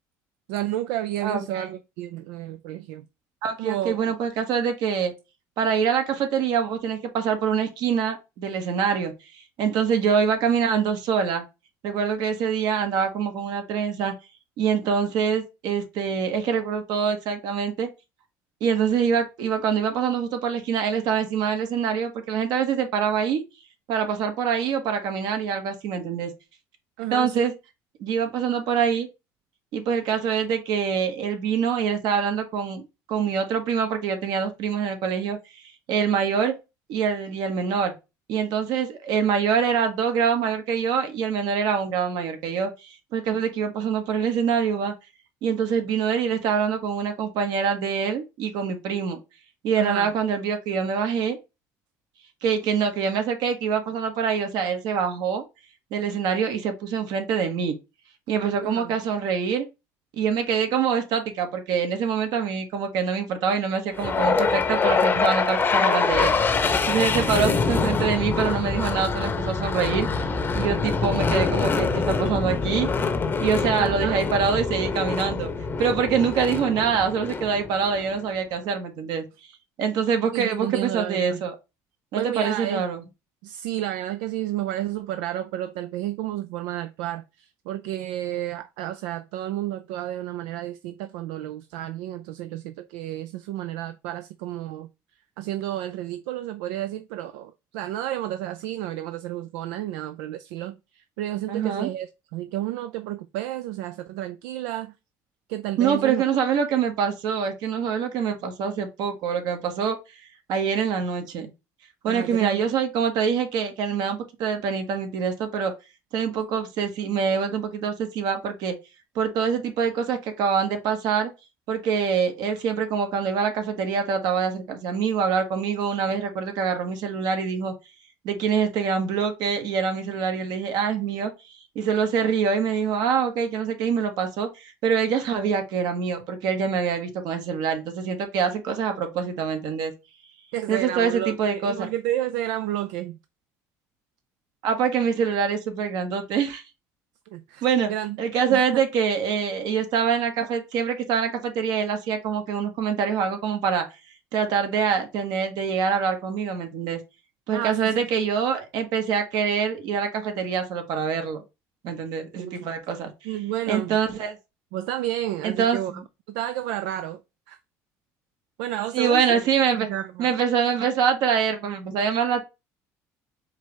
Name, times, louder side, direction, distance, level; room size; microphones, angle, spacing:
voice 1, 0.5-3.1 3.6-4.1 27.0-27.5 49.8-50.1 58.6-58.9 73.8-74.2 80.3-81.4 82.2-82.8 83.4-94.9 95.4-104.9 105.5-106.2 112.1-112.6 140.5-143.2 147.3-148.2 148.5-148.8 157.5-158.0 162.4-162.7 163.2-164.0 164.7-166.0 166.3-167.2 167.5-167.6 168.6-169.4 169.7-170.3, right 13 dB, 90° right, 0.3 m, -31 dB
voice 2, 1.2-1.7 3.4-5.1 5.6-11.4 11.8-14.1 14.6-17.9 18.6-23.4 23.9-26.3 27.1-27.5 28.0-29.1 29.7-35.6 35.9-36.5 36.9-37.9 38.3-44.9 45.4-49.2 49.6-51.4 52.4-55.4 55.9-57.7 58.3-59.6 60.2-66.4 66.9-70.3 70.5-72.9 73.4-75.5 75.8-79.3 79.8-81.5 82.1-83.0 101.5-101.9 105.8-110.0 110.5-111.5 112.0-115.7 116.1-118.8 119.1-121.3 121.7-127.7 128.2-131.3 131.7-139.9 140.7-141.9 144.6-146.6 147.6-147.9 148.2-153.9 154.3-157.0 157.5-161.4 161.8-163.1 163.7-164.4 165.4-166.0 168.9-169.9 170.2-172.4, right 7 dB, 70° right, 1.2 m, -25 dB
sound 1, 64.0-78.1, left 4 dB, 30° left, 0.8 m, -24 dB
4.7 x 2.8 x 3.2 m
supercardioid pair, 100°, 7 cm